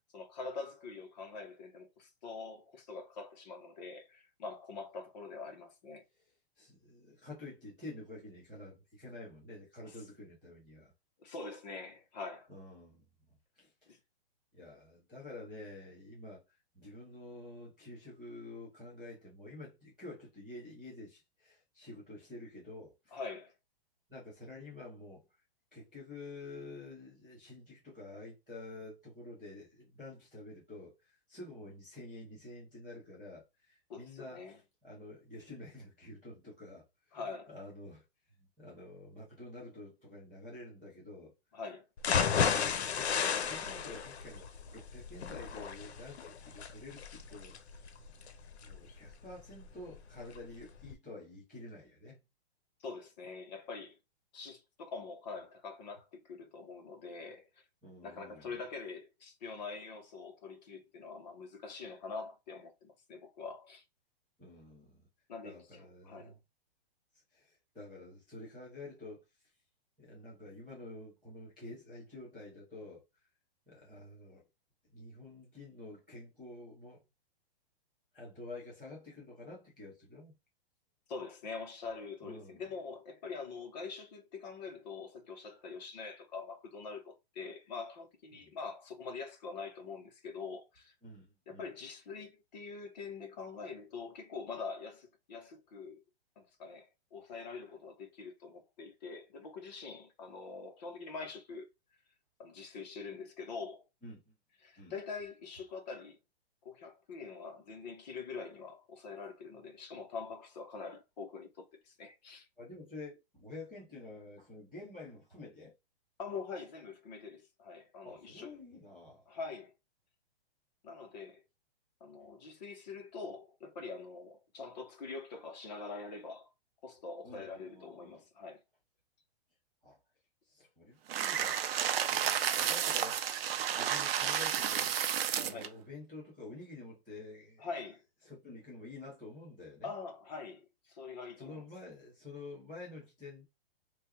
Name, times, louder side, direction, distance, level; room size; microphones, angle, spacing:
voice 1, 0.1-6.0 9.8-10.0 11.2-12.5 13.9-14.0 23.1-23.5 33.9-34.6 37.1-37.5 41.5-41.9 52.8-54.0 54.3-57.5 58.0-63.8 65.3-66.4 81.1-90.9 91.5-96.0 96.4-101.7 102.4-103.8 104.6-106.2 106.6-112.5 116.2-118.5 119.3-119.7 120.8-121.4 122.0-126.5 126.8-128.6 135.5-135.7 137.6-138.0 139.8-141.6, left 4 dB, 40° left, 1.0 m, -44 dB
voice 2, 6.6-10.9 12.5-14.0 14.5-16.4 16.7-23.2 24.1-25.2 25.7-37.2 37.5-38.0 38.4-41.3 42.5-47.9 48.6-52.2 57.8-58.6 64.4-65.1 65.4-66.4 67.3-69.3 70.0-73.0 73.7-74.4 74.9-77.1 78.1-80.3 82.2-82.7 88.3-88.5 91.0-91.7 104.0-104.3 104.8-104.9 112.6-115.7 118.0-119.2 127.2-128.2 129.8-130.0 130.5-131.8 132.1-134.9 135.3-137.7 138.2-139.9 141.4-143.4, left 2 dB, ahead, 0.3 m, -49 dB
sound 1, 42.0-50.0 50.4-50.5 50.8-50.9, left 7 dB, 85° left, 0.8 m, -34 dB
sound 2, 131.1-135.7, right 9 dB, 65° right, 0.6 m, -31 dB
3.3 x 2.3 x 4.3 m
hypercardioid pair, 165°, 32 cm